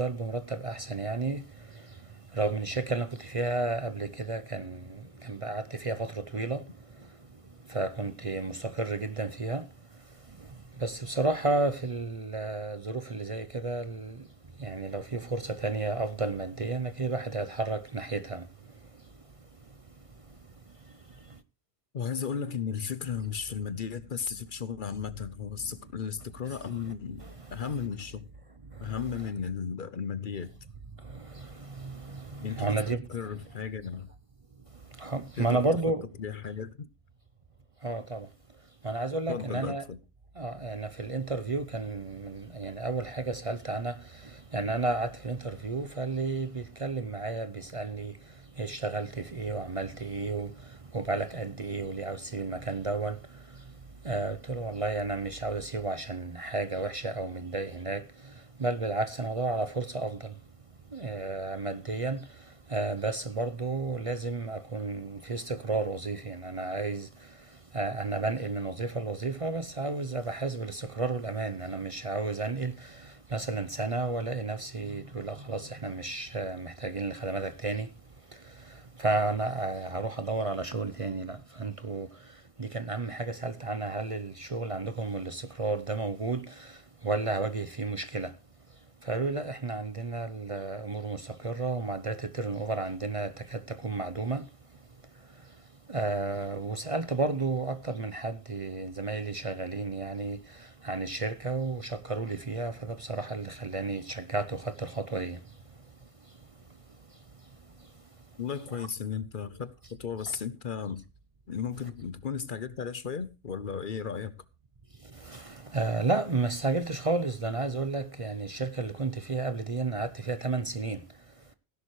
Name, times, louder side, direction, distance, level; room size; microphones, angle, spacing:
voice 1, 0.0-1.4 2.3-6.6 7.7-9.7 10.8-14.3 14.6-18.5 26.5-26.6 27.2-27.3 29.2-29.3 31.1-33.0 35.0-36.1 37.8-38.3 38.8-39.8 40.4-43.9 44.3-48.1 48.6-50.5 50.9-53.2 54.0-58.0 58.6-60.3 60.9-62.2 62.7-67.1 67.7-77.9 79.0-82.1 82.6-86.8 87.0-88.3 89.0-94.4 95.9-100.4 100.8-105.4 108.7-108.9 115.2-121.0, right 3 dB, 35° right, 0.7 m, -32 dB
voice 2, 21.9-27.2 27.5-28.3 28.8-30.5 32.4-32.7 33.1-34.1 35.4-35.6 36.2-36.9 39.3-40.0 108.4-111.0 111.5-114.3, left 7 dB, 55° left, 0.9 m, -35 dB
16.5 x 11.0 x 3.1 m
omnidirectional pair, 1.1 m